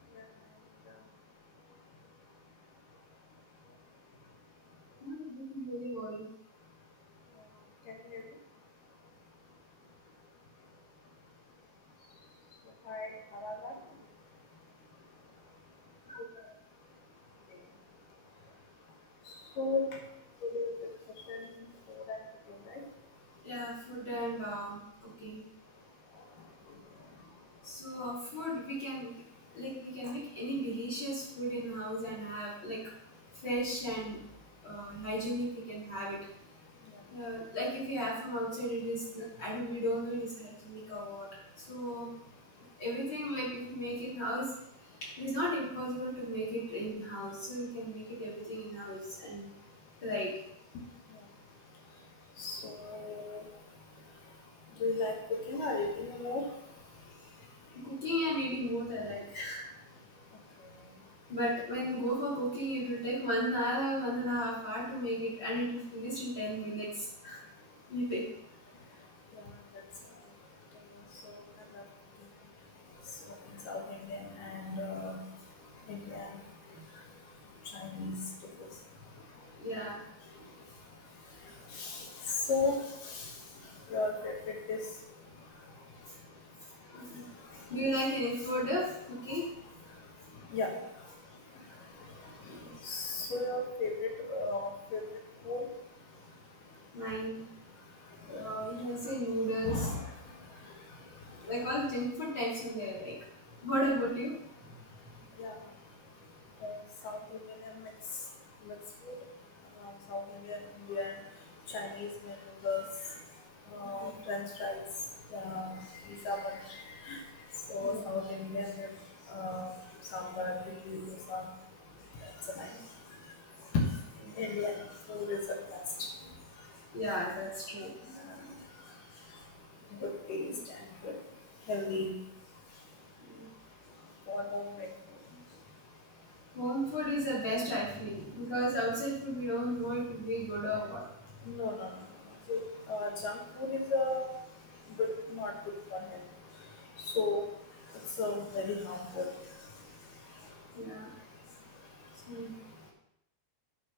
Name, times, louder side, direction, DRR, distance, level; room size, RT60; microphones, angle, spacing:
voice 1, 5.0-6.2 16.1-16.2 23.4-24.8 25.2-25.4 27.6-29.2 29.5-32.8 33.4-34.2 34.6-36.2 37.1-41.3 41.6-42.1 42.8-44.5 45.2-49.5 50.0-50.3 57.8-59.7 61.3-67.4 67.9-68.2 76.8-76.9 79.6-80.0 86.9-87.2 87.7-89.4 92.5-92.7 96.9-97.4 98.3-99.9 101.5-103.1 103.6-104.3 114.0-114.2 117.8-118.0 122.6-122.8 126.9-127.9 133.2-133.5 136.5-141.0 150.7-151.1 152.3-152.5, equal, 30° left, -6 dB, 3.4 m, -35 dB
voice 2, 13.4-13.7 19.6-19.9 20.4-20.7 21.3-21.4 22.1-22.2 22.7-22.8 52.4-53.4 54.8-56.4 73.7-73.8 74.1-75.2 75.9-76.3 77.8-78.2 81.8-81.9 82.5-82.8 83.9-84.3 84.7-84.8 90.5-90.7 92.9-95.0 95.5-95.6 99.6-100.0 105.4-105.5 106.6-106.8 107.0-107.2 109.1-109.2 110.1-110.2 110.5-110.6 110.9-111.1 111.7-112.1 112.6-112.8 113.7-114.8 115.3-115.7 116.3-116.5 117.1-117.2 117.7-118.9 119.3-119.7 120.1-120.6 120.9-121.0 121.3-121.4 122.6-122.7 124.4-124.8 125.1-125.4 125.7-125.8 130.0-130.5 131.0-131.1 131.7-132.1 134.3-134.9 141.5-141.9 142.5-142.6 142.9-144.2 145.0-145.5 145.9-146.0 147.2-147.4 148.2-149.3, left 3 dB, 65° left, 1 dB, 2.5 m, -34 dB
9.5 x 5.0 x 5.6 m, 0.77 s
omnidirectional pair, 4.5 m